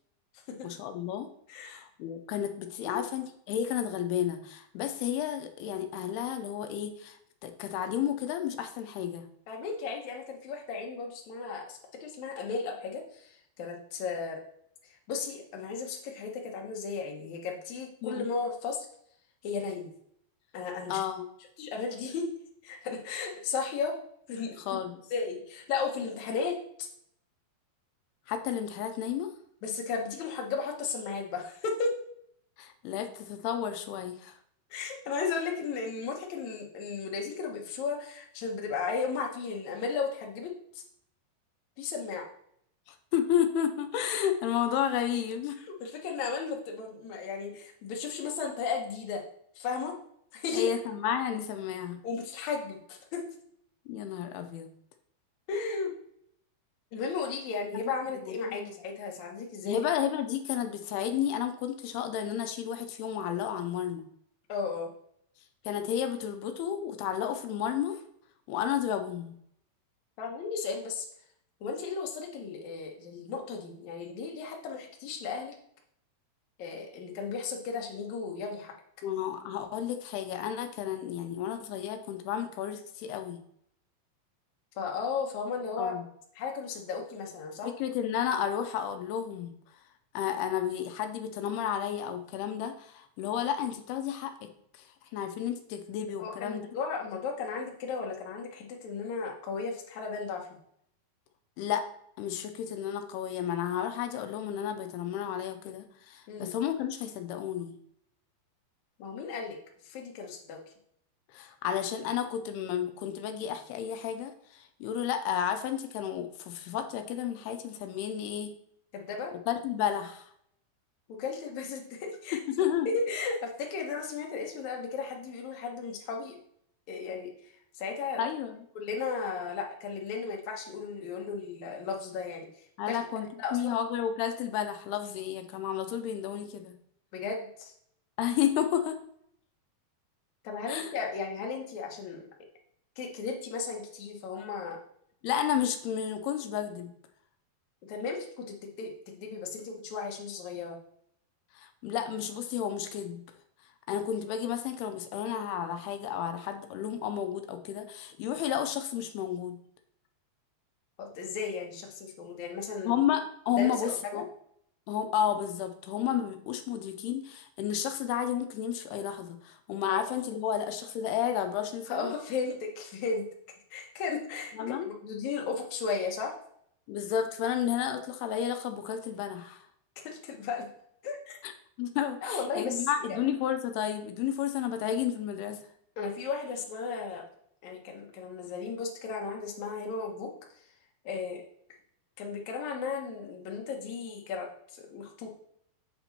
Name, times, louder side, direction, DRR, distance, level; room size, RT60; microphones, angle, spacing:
voice 1, 0.6-1.3 1.6-9.3 18.0-18.3 20.9-21.3 24.6-25.0 28.3-29.3 32.6-34.3 42.9-45.6 50.5-52.0 53.9-54.7 57.8-58.7 59.6-64.1 65.7-68.0 68.5-69.4 79.0-83.4 85.8-86.0 87.6-89.5 90.1-94.5 95.1-96.7 101.6-101.9 102.2-107.8 111.3-118.5 119.5-120.3 122.3-122.9 128.2-128.6 132.8-136.8 138.2-139.0 140.7-140.9 145.2-147.0 151.6-153.2 153.9-159.6 162.9-164.3 164.9-172.1 174.5-174.9 176.9-179.6 181.4-181.5 181.8-185.6, left 9 dB, 85° left, 7 dB, 2.6 m, -32 dB
voice 2, 1.5-1.8 2.8-3.0 9.5-14.4 15.1-18.8 19.4-19.9 20.5-21.0 21.6-22.3 22.6-24.0 24.3-24.6 25.1-26.9 29.6-31.9 34.7-40.8 41.8-42.3 45.7-49.2 49.6-50.0 50.3-50.7 52.0-53.3 55.5-55.9 56.9-59.9 64.5-64.9 70.2-71.1 71.6-75.5 76.6-78.7 84.8-85.9 86.4-87.7 96.2-100.5 106.3-106.5 109.0-110.6 118.9-119.3 121.1-122.4 122.9-126.4 126.9-128.2 128.8-132.5 132.9-133.0 133.4-133.8 137.1-137.7 140.4-142.3 143.0-144.8 147.8-150.8 161.0-163.0 163.5-164.2 169.9-170.0 171.9-173.3 173.7-174.5 174.8-176.3 180.0-180.7 181.0-181.4 182.2-183.2 186.0-187.2 187.6-190.3 191.1-191.4 192.2-195.3, left 5 dB, 65° left, 0 dB, 2.0 m, -35 dB
8.0 x 4.4 x 4.1 m, 0.67 s
omnidirectional pair, 4.5 m